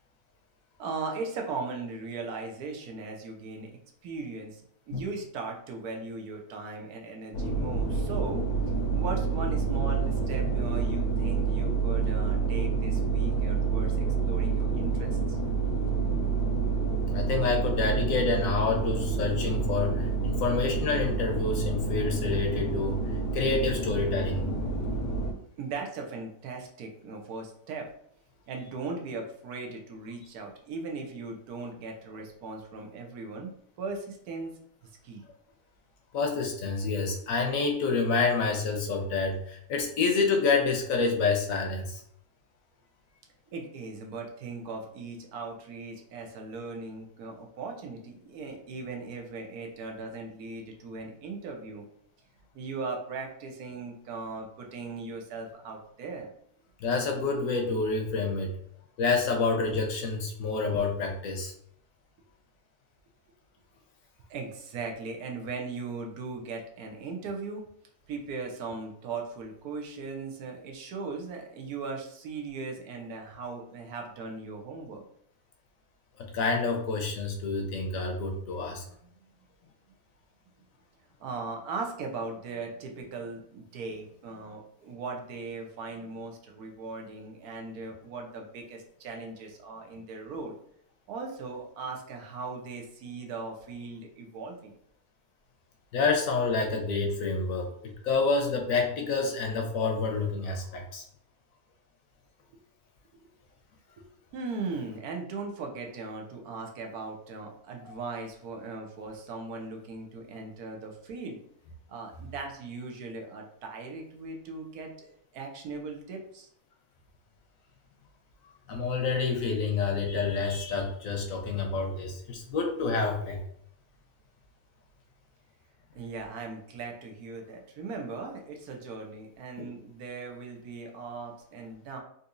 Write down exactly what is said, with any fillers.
Uh, it's a common realization as you gain experience. You start to value your time and energy more. So, what's one small step uh, you think you could uh, take this week uh, towards exploring your interests? I think I could dedicate an hour to searching for informational interviews in fields related to creative storytelling. That's a fantastic you know, first step. And don't be afraid to reach out, even if you don't get a response from everyone. Persistence is key. Persistence, yes. I need to remind myself of that. It's easy to get discouraged by silence. It is, but think of each outreach as a learning uh, opportunity, e- even if it uh, doesn't lead to an interview. You are practicing uh, putting yourself out there. That's a good way to reframe it. Less about rejections, more about practice. Exactly. And when you do get an interview, prepare some thoughtful questions. Uh, It shows that you are serious and uh, how have done your homework. What kind of questions do you think are good to ask? Uh, ask about their typical day, uh, what they find most rewarding, and uh, what the biggest challenges are in their role. Also, ask how they see the field evolving. That sounds like a great framework. It covers the practicals and the forward looking aspects. Hmm, and don't forget uh, to ask about uh, advice for uh, for someone looking to enter the field. Uh, that's usually a direct way to get actionable tips. I'm already feeling a little less stuck just talking about this. It's good to have a plan. Yeah, I'm glad to hear that. Remember, it's a journey and there will be ups and downs.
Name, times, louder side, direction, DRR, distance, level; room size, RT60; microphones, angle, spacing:
voice 1, 0.8-4.6 4.9-8.5 8.9-15.4 25.6-27.9 28.5-33.5 33.8-34.5 35.0-35.2 43.5-51.9 52.5-56.3 64.3-67.6 68.1-75.0 78.7-78.8 81.2-90.5 91.1-94.7 104.0-104.1 104.3-111.4 111.9-116.5 125.9-132.0, right 4 dB, 75° right, 2 dB, 1.2 m, -38 dB
sound 1, 7.3-25.3, right 5 dB, 90° left, 1.2 m, -28 dB
voice 2, 17.1-24.4 36.1-42.0 56.8-58.6 59.0-61.5 76.2-78.8 95.9-101.0 118.4-123.4 129.6-129.7, left 4 dB, 70° left, 2 dB, 0.9 m, -28 dB
3.9 x 2.7 x 2.5 m, 0.68 s
omnidirectional pair, 1.6 m